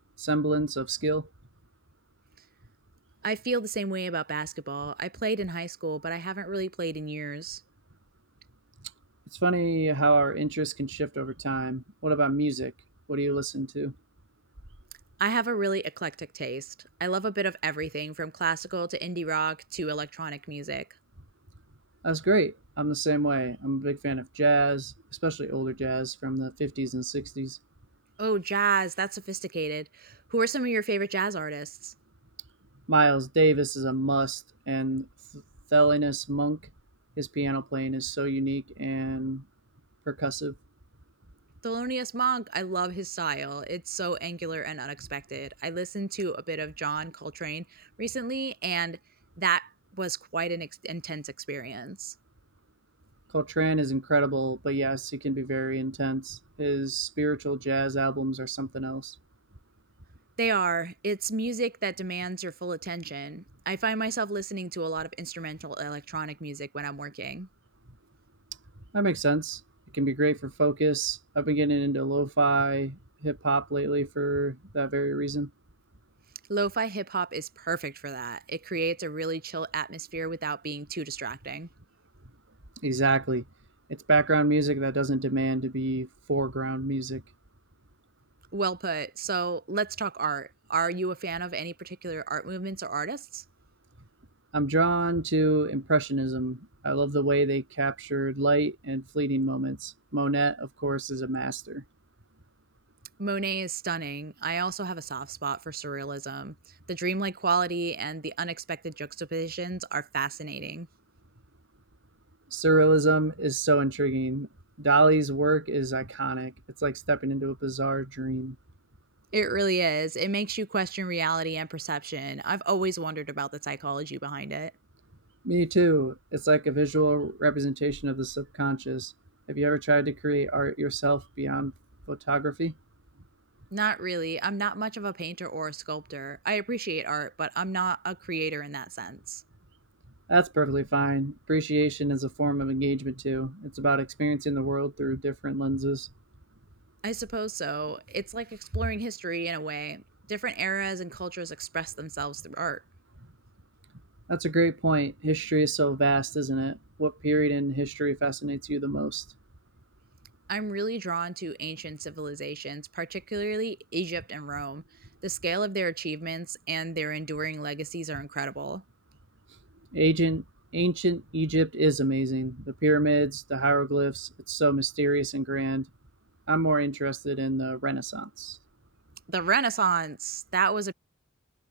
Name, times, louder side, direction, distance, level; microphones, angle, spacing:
voice 1, 0.2-1.3 9.3-12.7 13.1-13.9 22.0-27.6 32.9-35.4 35.7-36.6 37.2-39.4 40.1-40.5 53.3-59.2 68.9-69.6 69.9-75.5 82.8-83.4 83.9-87.2 94.5-101.8 112.5-114.5 114.8-116.5 116.8-118.5 125.4-129.1 129.5-131.7 132.1-132.7 140.3-146.1 154.3-159.3 169.9-170.4 170.7-175.9 176.5-178.6, right 2 dB, 60° right, 4.3 m, -26 dB
voice 2, 3.2-7.6 15.2-16.7 17.0-20.8 28.2-31.9 41.6-49.0 49.4-52.1 60.4-67.5 76.5-81.7 88.5-93.4 103.2-106.5 106.9-110.9 119.3-124.7 133.7-139.4 147.0-150.0 150.3-152.8 160.5-164.8 165.2-168.8 179.3-180.9, right 4 dB, 45° right, 2.7 m, -31 dB
head